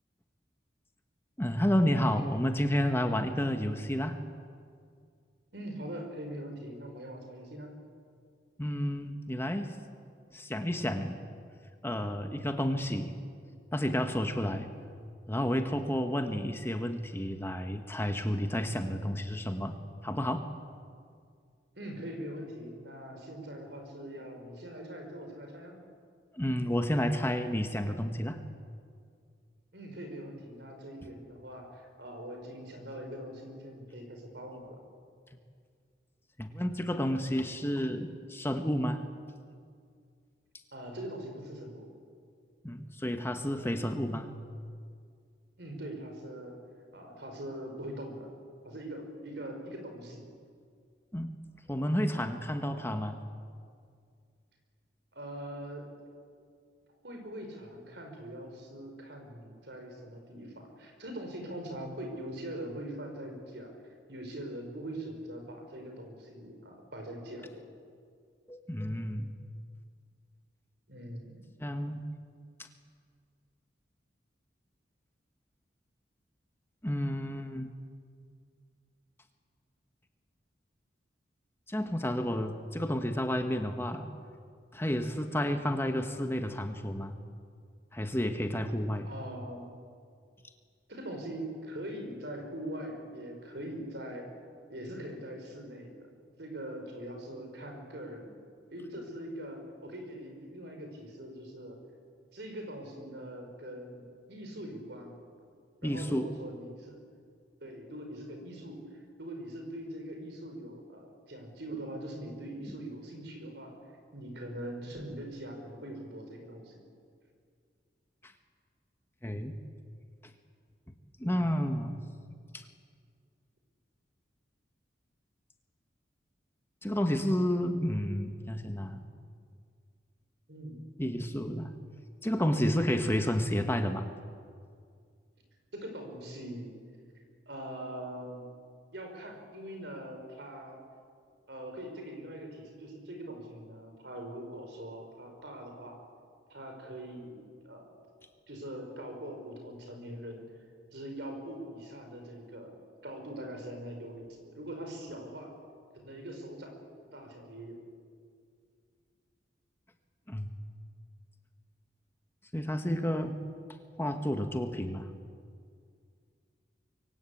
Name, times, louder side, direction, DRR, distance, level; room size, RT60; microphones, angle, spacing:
voice 1, 1.4-4.2 8.6-9.8 10.3-11.2 11.8-13.2 13.7-14.7 15.3-19.7 20.0-20.5 26.3-28.4 36.4-39.0 42.6-44.3 51.1-51.3 51.7-53.2 68.5-69.3 71.6-72.0 76.8-77.7 81.7-84.1 84.7-87.2 87.9-89.1 105.8-106.3 118.2-118.3 119.2-119.5 121.2-122.0 122.5-122.6 126.8-129.0 131.0-131.7 132.2-134.1 160.3-160.5 162.5-163.4 164.0-165.1, equal, 15° left, 6 dB, 1.4 m, -31 dB
voice 2, 5.5-7.7 21.7-25.8 29.7-34.8 40.7-41.9 45.6-46.6 46.9-48.3 48.6-50.2 55.1-56.0 57.0-63.7 64.1-67.6 70.9-71.5 89.0-89.8 90.9-94.3 94.7-96.1 96.4-98.3 98.7-101.8 102.3-104.0 104.3-105.2 105.8-107.0 107.6-108.9 109.2-113.7 114.1-116.7 121.2-121.5 130.5-130.8 135.7-136.7 137.5-138.6 138.9-140.8 141.5-146.0 146.5-147.9 148.5-150.5 150.9-155.5 156.0-156.7 157.1-157.8, right 1 dB, 65° right, 4 dB, 5.8 m, -42 dB
25.5 x 23.5 x 8.8 m, 2.2 s
head